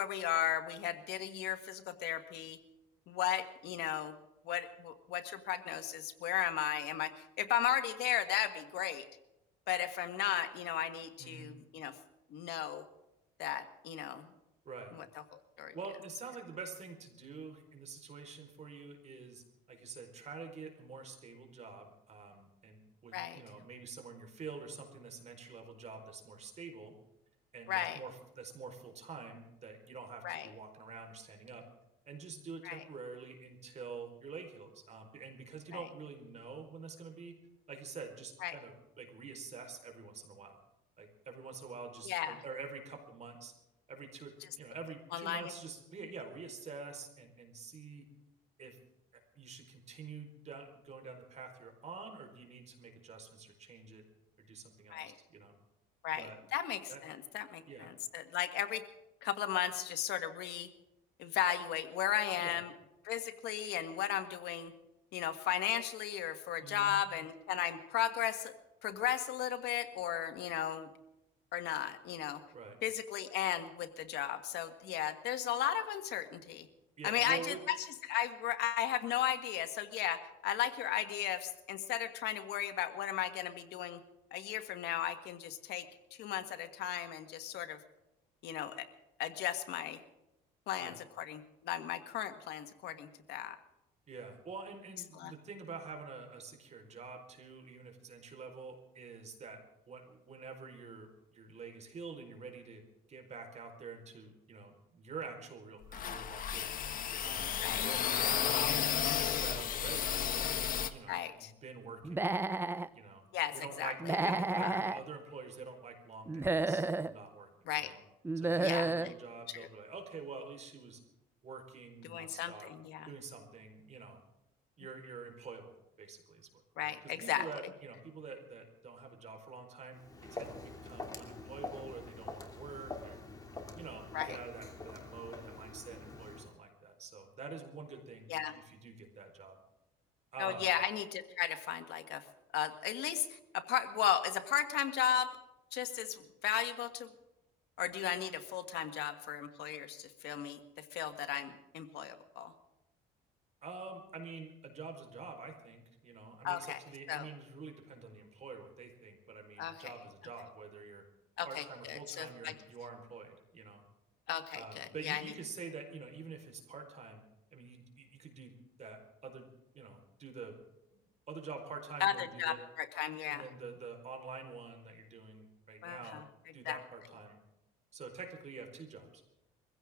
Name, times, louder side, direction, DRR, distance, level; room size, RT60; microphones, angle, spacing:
voice 1, 0.0-2.6 3.1-4.1 4.4-9.0 9.7-11.9 12.3-12.8 13.4-14.3 14.9-15.1 15.3-15.7 23.1-23.4 27.7-28.0 30.2-30.5 32.6-32.8 38.4-38.5 42.0-42.4 45.1-45.4 54.9-55.1 56.0-58.8 59.2-60.7 61.2-62.7 63.0-64.7 65.1-68.5 68.8-70.9 71.5-72.4 72.8-76.7 77.0-77.8 78.0-84.0 84.3-85.9 86.2-87.8 88.4-88.9 89.2-90.0 90.7-93.6 95.2-95.3 107.6-107.8 111.1-111.5 113.3-114.2 114.6-114.8 117.7-117.9 118.6-119.1 119.5-119.7 122.0-123.1 126.8-127.4 134.1-134.3 138.3-138.6 140.4-142.2 142.5-145.4 145.7-147.1 147.8-152.5 156.4-156.8 157.1-157.2 159.6-159.9 161.4-162.5 164.3-165.3 172.0-173.4 175.8-176.2 176.6-176.8, left 11 dB, 80° left, 9 dB, 1.7 m, -35 dB
voice 2, 11.2-11.5 14.6-14.9 15.7-26.9 27.5-31.6 32.0-37.3 37.7-40.6 41.0-43.5 43.9-48.1 48.6-48.8 49.1-54.0 54.4-55.0 55.3-55.5 56.1-56.4 56.9-57.0 57.7-57.9 62.4-62.6 66.6-67.0 72.5-72.8 77.0-77.6 90.8-91.0 94.1-99.6 99.9-102.8 103.1-106.7 107.2-108.5 109.4-110.5 110.9-112.2 112.9-113.2 113.5-118.0 118.3-121.0 121.4-122.7 123.1-124.2 124.8-133.2 133.7-139.6 140.3-140.7 153.6-161.0 161.4-163.8 164.5-167.2 167.5-169.5 169.7-170.6 170.9-171.0 171.3-172.6 173.3-176.2 176.5-177.4 177.9-179.2, right 4 dB, 40° right, 4 dB, 4.7 m, -47 dB
sound 1, 105.9-110.9, left 9 dB, 55° left, 1.4 m, -33 dB
Human voice / Animal, 112.0-112.9 114.0-115.0 116.3-117.1 118.3-119.1, right 3 dB, 15° right, 0.8 m, -32 dB
Walk footsteps, 130.0-136.6, left 3 dB, 20° left, 2.9 m, -46 dB
23.0 x 16.0 x 3.8 m, 0.92 s
cardioid pair, 110°, 17 cm